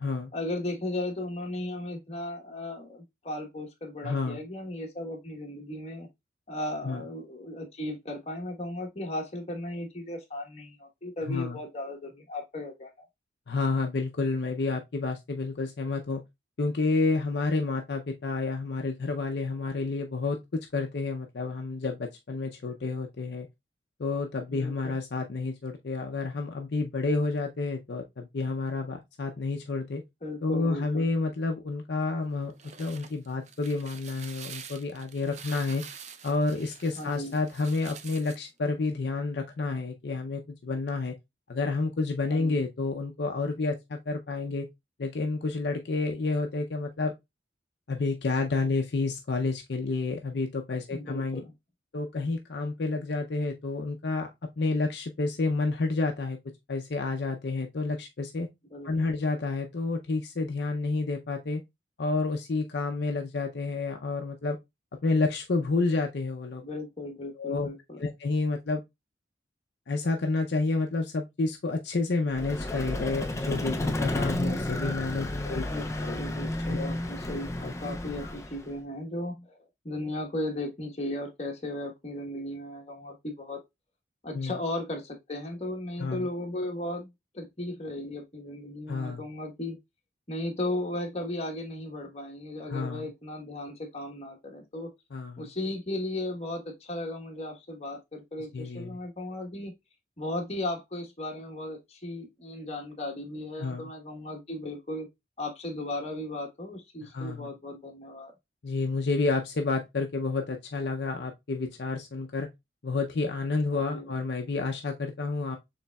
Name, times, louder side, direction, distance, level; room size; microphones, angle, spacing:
voice 1, 0.3-6.1 6.5-13.1 24.5-25.0 30.2-31.1 37.0-37.3 42.3-42.6 50.9-51.5 58.7-58.9 66.6-68.0 75.2-79.6 79.8-83.6 84.2-87.1 87.3-89.8 90.3-94.9 95.4-99.7 100.2-105.1 105.4-108.3 113.7-114.1, left 1 dB, 35° left, 1.1 m, -36 dB
voice 2, 4.0-4.4 6.8-7.0 11.3-11.6 13.5-16.2 16.6-20.4 20.7-23.5 24.0-30.0 30.4-32.5 32.8-35.8 36.2-41.1 41.5-44.7 45.0-47.1 47.9-51.4 51.9-54.3 54.6-56.4 56.7-58.5 58.8-61.6 62.0-64.6 65.0-66.6 67.4-67.7 68.0-68.8 69.9-75.6 76.6-76.9 78.2-78.3 84.3-84.6 86.0-86.3 88.9-89.2 92.7-93.1 95.1-95.5 98.5-99.0 103.6-103.9 107.1-107.5 108.6-112.5 112.8-115.6, left 3 dB, 65° left, 0.5 m, -30 dB
sound 1, 32.4-38.5, right 7 dB, 40° right, 0.5 m, -46 dB
Vehicle, 72.3-78.7, left 1 dB, 15° left, 0.4 m, -32 dB
6.7 x 3.2 x 2.3 m
head